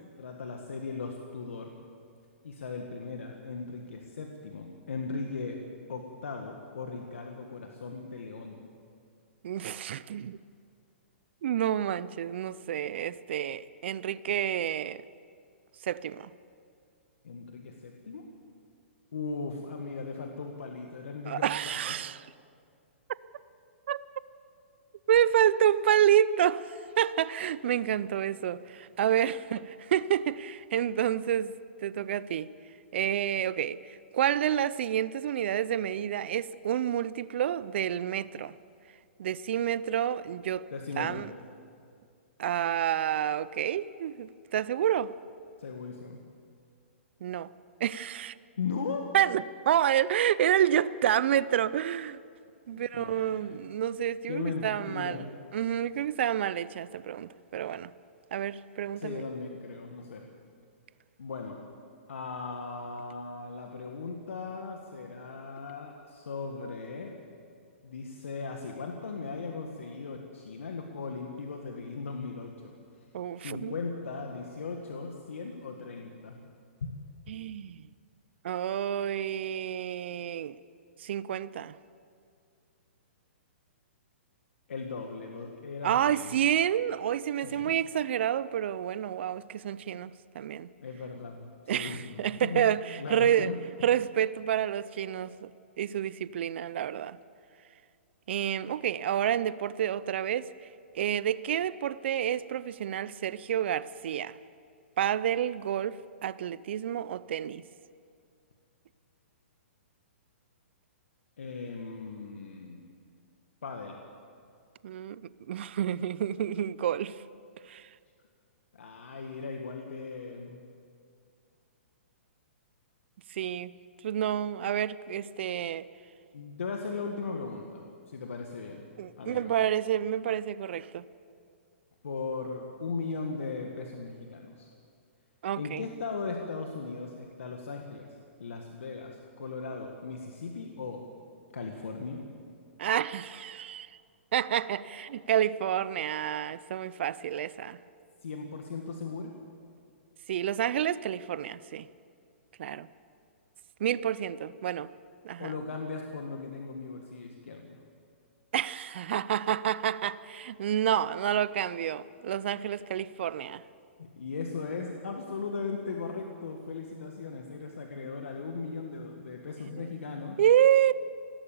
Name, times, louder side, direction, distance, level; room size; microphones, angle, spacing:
voice 1, 0.2-1.7 2.4-5.6 5.9-8.6 17.2-18.3 19.1-22.0 40.7-41.3 45.6-46.2 48.6-49.1 52.7-53.6 54.3-55.3 59.0-60.2 61.2-61.6 62.1-67.1 67.8-72.7 73.4-76.5 76.8-76.9 84.7-86.4 87.4-87.7 90.8-92.6 93.0-93.6 111.4-112.8 113.6-114.0 118.8-120.6 126.3-128.9 129.2-129.5 132.0-134.7 135.6-138.1 138.4-141.0 141.5-142.2 148.2-149.3 155.4-157.8 164.0-170.4, left 4 dB, 75° left, 2.0 m, -38 dB
voice 2, 9.4-10.4 11.4-15.0 15.8-16.3 21.3-22.3 23.9-24.0 25.1-31.5 31.8-32.5 32.9-38.5 39.2-40.7 41.0-41.3 42.4-45.1 47.2-47.5 47.8-48.4 49.1-52.2 52.7-55.3 55.5-57.9 58.3-59.2 73.1-73.7 77.3-77.8 78.4-80.6 81.0-81.7 85.8-90.7 91.7-93.5 93.8-95.5 95.8-97.2 98.3-100.5 100.9-104.4 105.0-107.6 114.8-117.2 117.7-117.9 123.3-123.7 124.0-125.9 129.0-131.0 135.4-135.8 142.8-143.9 144.3-147.8 150.3-151.9 152.6-152.9 153.8-154.9 155.2-155.6 158.5-163.6 169.8-169.9 170.4-170.9, right 10 dB, 60° right, 0.6 m, -29 dB
21.5 x 17.5 x 7.1 m
hypercardioid pair, 125°, 7 cm